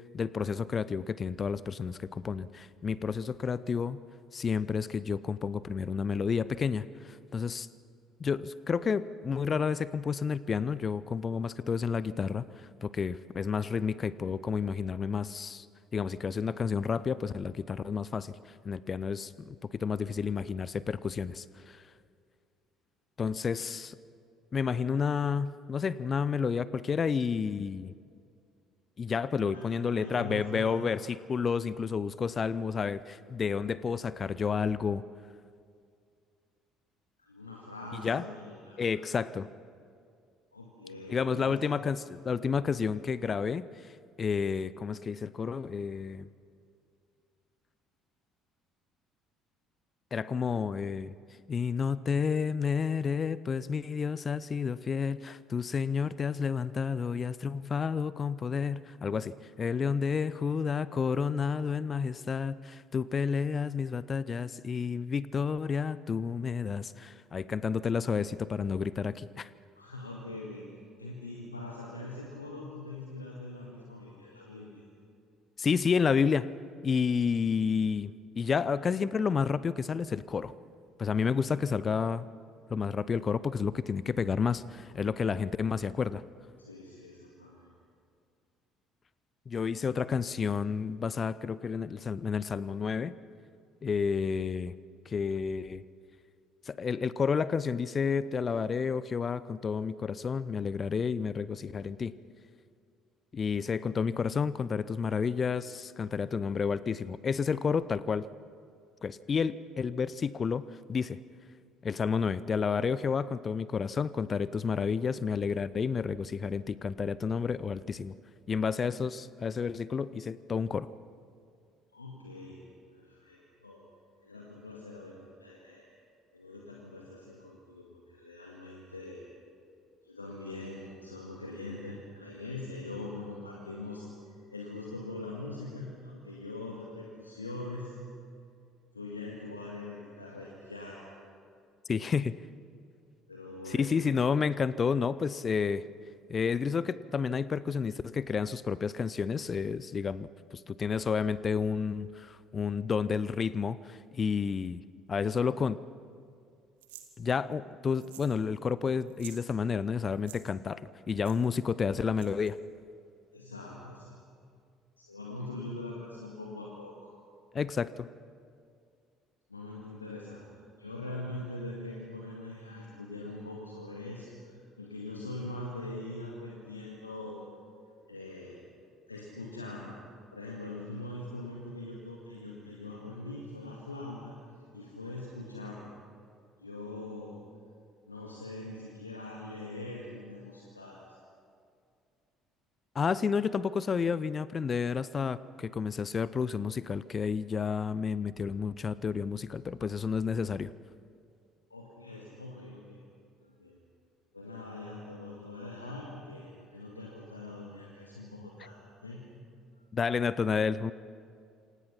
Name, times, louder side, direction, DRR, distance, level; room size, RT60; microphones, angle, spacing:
voice 1, 0.1-4.0 4.3-7.7 8.2-15.7 15.9-18.3 18.6-21.8 23.2-23.9 24.5-27.9 29.0-35.0 38.0-38.2 38.8-39.5 41.1-43.9 44.2-46.3 50.1-51.1 51.5-69.5 75.6-76.5 76.8-80.5 81.0-82.3 82.7-86.2 89.5-93.1 93.8-94.7 95.1-95.8 96.7-102.1 103.3-108.3 109.0-111.2 111.8-118.1 118.5-120.9 141.9-142.3 143.7-145.8 146.3-154.8 155.1-155.8 157.2-160.8 161.1-162.6 167.5-168.1 192.9-200.7 209.9-210.9, left 6 dB, 35° left, 18 dB, 0.7 m, -30 dB
voice 2, 29.3-30.8 37.2-38.9 40.5-41.6 60.4-60.5 69.8-70.7 71.0-74.8 86.6-87.7 121.9-122.6 122.9-123.8 124.2-125.9 126.3-129.2 130.0-137.9 138.9-141.1 143.3-144.0 163.3-164.2 165.0-167.1 169.5-170.5 170.8-177.4 178.1-178.6 179.1-180.0 180.3-184.4 184.7-185.9 186.6-187.4 188.1-191.2 201.7-203.0 203.4-203.8 204.3-209.4, left 2 dB, 85° left, -1 dB, 1.9 m, -42 dB
sound 1, 156.8-157.1 158.0-158.4 158.6-158.7 159.1-159.4 160.1-160.4 161.2-161.4 162.1-162.5, right 12 dB, 70° right, 1.8 m, -49 dB
27.5 x 26.0 x 5.8 m, 2.3 s
figure-of-eight pair, 55°, 0 cm